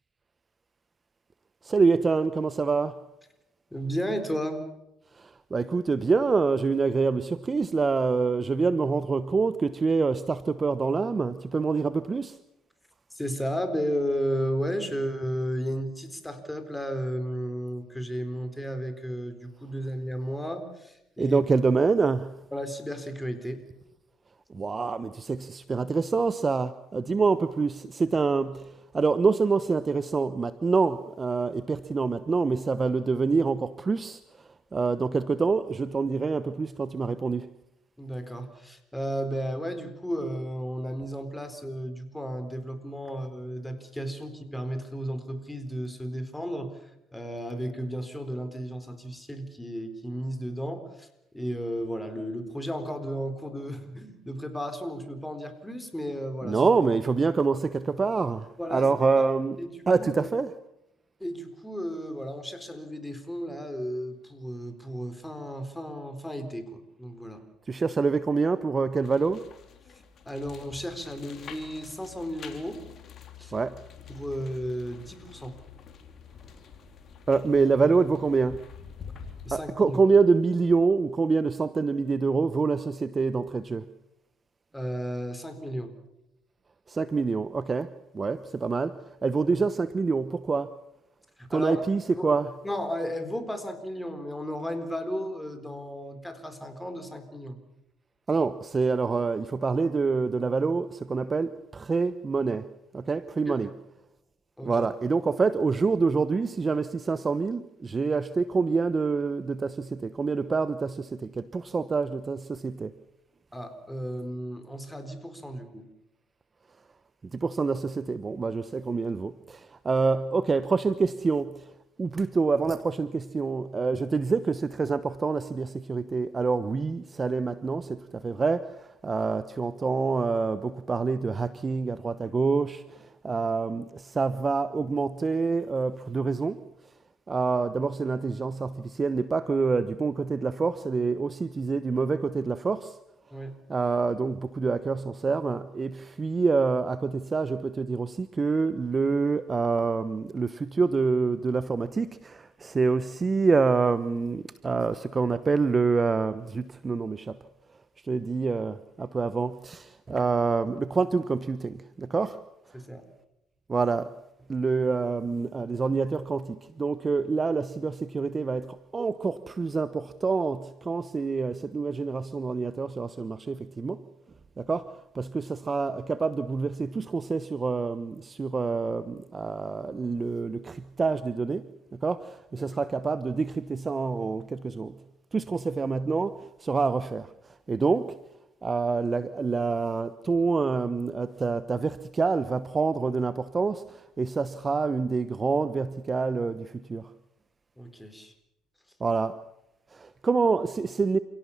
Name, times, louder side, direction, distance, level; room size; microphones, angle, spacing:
voice 1, 1.6-3.0 5.2-12.4 21.2-22.4 24.5-34.2 34.7-37.5 56.4-59.6 59.9-60.5 67.7-69.4 73.5-73.8 77.3-78.6 79.5-83.8 86.9-90.7 91.5-92.5 98.3-102.7 102.9-103.7 104.6-112.9 117.3-121.6 122.0-136.6 137.3-142.9 143.7-157.4 158.1-162.4 163.7-164.1 164.5-174.0 174.6-181.7 182.0-184.9 185.3-187.3 187.7-188.1 188.6-197.1 199.0-199.4 199.9-201.2, right 4 dB, 30° right, 1.0 m, -26 dB
voice 2, 3.7-4.7 13.1-21.4 22.5-23.6 38.0-51.1 51.3-56.6 58.6-58.9 59.2-59.3 59.6-59.7 60.0-60.4 61.2-67.4 70.3-72.8 73.4-73.5 74.1-75.6 79.4-80.0 84.7-85.9 91.4-91.8 92.1-92.3 92.6-97.6 103.5-103.6 104.6-104.9 113.5-115.9 143.3-143.6 162.7-163.0 182.6-182.8 197.8-198.3, equal, 5° left, 4.1 m, -34 dB
sound 1, 69.0-79.6, left 7 dB, 50° left, 3.6 m, -47 dB
28.0 x 17.5 x 7.2 m
supercardioid pair, 85°, 0 cm